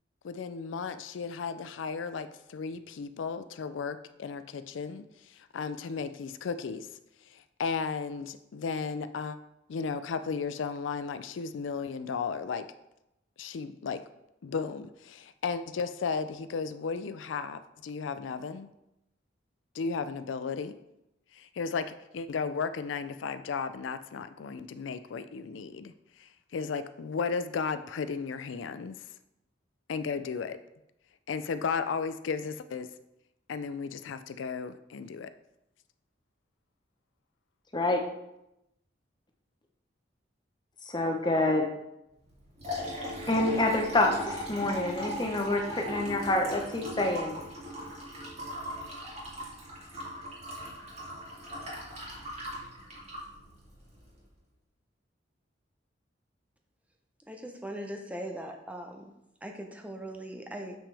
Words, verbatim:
within months, she had had to hire like three people to work in her kitchen um, to make these cookies. And then, um, you know, a couple of years down the line, like she was million dollar, like she like, boom. And just said, he goes, what do you have? Do you have an oven? Do you have an ability? He was like, you can go work a nine to five job and that's not going to make what you need. He was like, what does God put in your hands? And go do it. And so God always gives us this, and then we just have to go and do it. That's right. So good. Any other thoughts this morning? Anything the Lord's putting on your heart? What's He saying? I just wanted to say that um, I could totally, I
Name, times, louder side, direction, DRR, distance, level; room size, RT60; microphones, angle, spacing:
voice 1, 0.2-6.9 7.3-9.4 9.7-12.7 13.4-14.0 14.4-18.7 19.7-20.7 21.3-25.9 26.2-29.0 29.9-30.6 31.3-32.9 33.5-35.3, left 5 dB, 90° left, 11 dB, 0.4 m, -34 dB
voice 2, 40.9-41.7 43.3-47.4, left 2 dB, 25° left, 2 dB, 0.9 m, -27 dB
Liquid, 42.3-54.2, equal, 35° right, 2.3 m, -39 dB
voice 3, 57.3-59.0 59.4-60.7, right 1 dB, 10° right, 3 dB, 0.6 m, -40 dB
7.0 x 5.8 x 3.4 m, 0.87 s
head